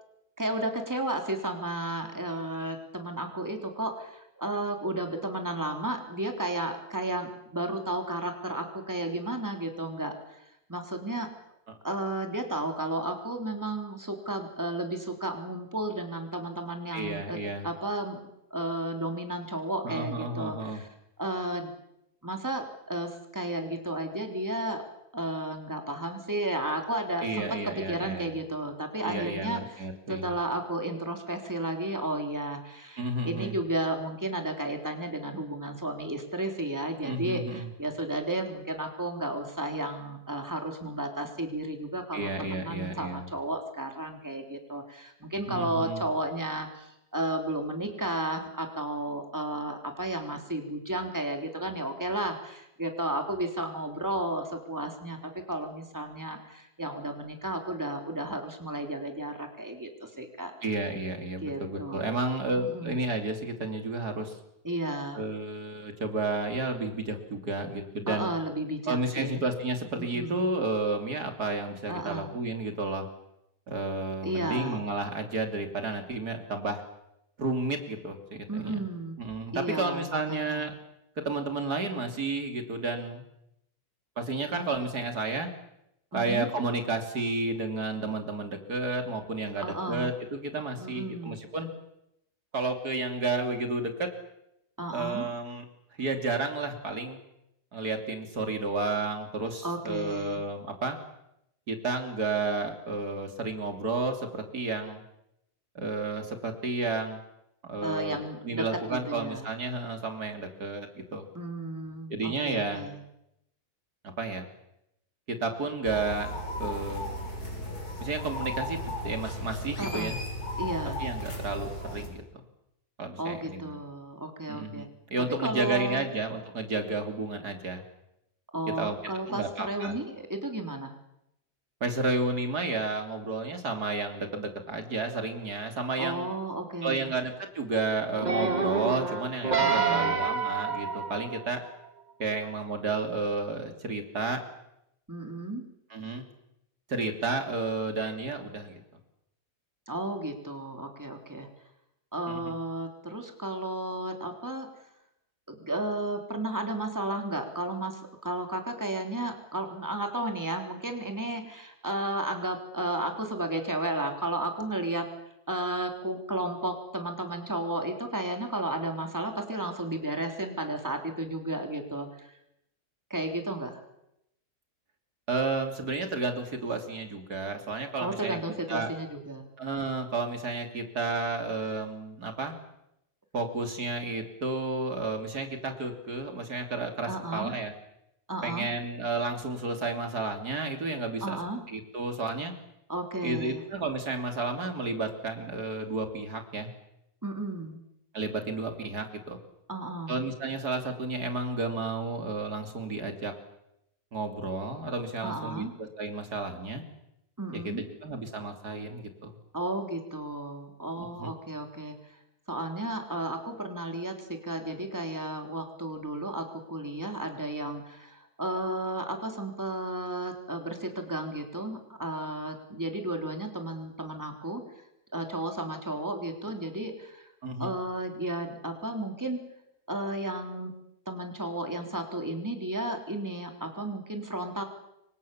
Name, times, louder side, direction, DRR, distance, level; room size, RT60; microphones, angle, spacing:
voice 1, 0.4-10.4 10.7-11.3 11.8-17.4 17.6-18.2 18.5-20.9 21.2-21.7 22.2-24.8 25.1-59.9 60.2-60.5 61.4-62.2 62.6-63.0 64.6-65.2 68.1-69.4 70.0-70.5 71.9-72.3 74.2-74.8 78.5-79.2 79.5-80.7 86.1-86.5 89.6-90.1 90.8-91.4 94.8-95.3 99.6-100.4 107.8-109.4 111.4-113.0 119.8-120.1 120.6-121.1 123.2-124.9 125.4-126.0 128.5-131.0 136.0-137.1 139.6-140.1 145.1-145.6 149.9-151.5 152.1-154.7 155.5-165.1 165.5-172.3 173.1-173.8 178.0-179.4 187.1-187.5 188.3-188.7 191.2-191.6 192.9-193.6 197.2-197.8 199.7-200.2 205.2-205.7 207.4-207.9 209.5-212.0 212.5-224.6 225.1-227.3 227.6-229.4 229.9-230.7 231.1-234.6, right 1 dB, 10° right, 4 dB, 3.5 m, -33 dB
voice 2, 16.9-17.7 19.8-20.8 27.2-28.4 29.0-30.3 33.0-33.6 37.0-37.7 42.1-43.3 45.5-46.0 60.6-64.4 65.2-68.3 68.9-73.1 73.7-76.8 77.4-78.8 79.2-80.7 81.2-83.2 84.2-85.5 86.1-91.7 92.5-94.1 94.9-95.6 96.0-97.2 97.7-101.0 101.7-105.0 105.8-107.2 107.6-111.2 112.1-112.9 114.0-114.5 115.3-116.3 116.6-117.2 118.0-120.2 121.0-122.2 123.0-123.8 124.5-127.8 128.8-129.0 129.3-130.0 131.8-136.3 136.8-141.6 142.2-144.4 145.9-146.2 146.9-148.8 152.3-152.6 175.3-178.4 178.7-178.9 179.6-182.6 183.3-187.7 188.4-191.4 191.7-192.5 193.2-196.7 198.1-199.4 200.1-203.3 204.1-206.8 207.5-207.7 208.0-209.3 211.0-211.3 227.4-227.7, right 3 dB, 80° right, 5 dB, 3.5 m, -32 dB
sound 1, 115.8-122.1, left 1 dB, 75° left, 6.5 m, -35 dB
sound 2, 138.2-141.7 142.3-142.4, right 5 dB, 30° right, 1.5 m, -28 dB
28.0 x 24.0 x 7.2 m, 0.82 s
omnidirectional pair, 1.6 m